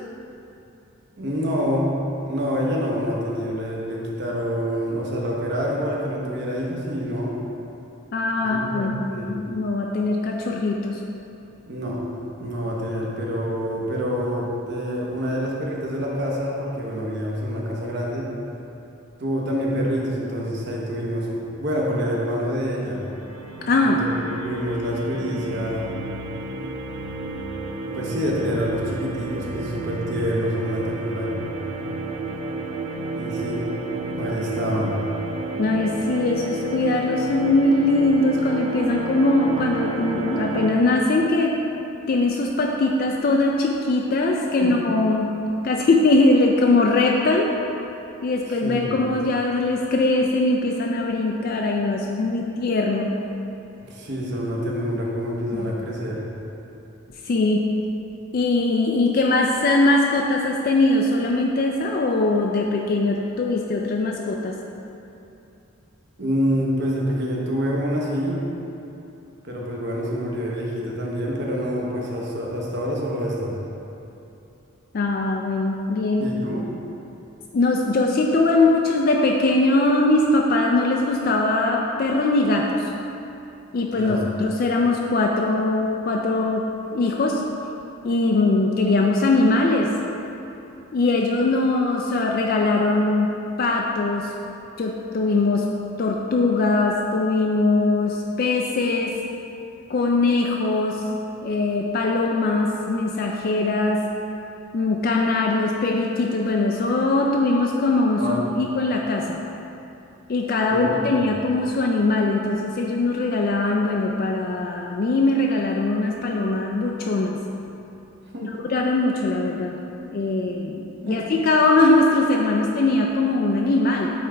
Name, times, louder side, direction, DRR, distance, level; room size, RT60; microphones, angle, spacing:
voice 1, 1.2-1.9 2.3-7.4 8.4-9.3 11.7-12.0 12.4-18.3 19.2-23.0 23.8-24.1 24.4-25.9 27.9-31.3 33.1-33.6 34.2-34.9 44.6-44.7 48.6-49.0 53.9-56.2 66.2-68.4 69.4-73.6 76.2-76.6 83.9-84.2 108.2-108.4 110.7-110.8 118.3-118.5 121.1-121.2, equal, 50° right, -3 dB, 0.9 m, -26 dB
voice 2, 8.1-11.0 23.7-24.0 35.6-41.5 42.1-45.3 45.6-47.5 48.2-53.1 55.5-55.7 57.2-57.7 58.3-64.6 74.9-76.3 77.5-82.9 83.7-86.7 86.9-87.4 88.0-89.9 90.9-93.3 93.6-94.3 94.8-95.7 96.0-99.1 99.9-101.0 101.4-104.0 104.7-109.4 110.3-117.4 118.4-119.8 120.0-124.1, left 2 dB, 45° left, 0 dB, 0.3 m, -21 dB
sound 1, 22.8-40.7, right 3 dB, 85° right, 0.5 m, -31 dB
8.3 x 3.4 x 3.7 m, 2.9 s
head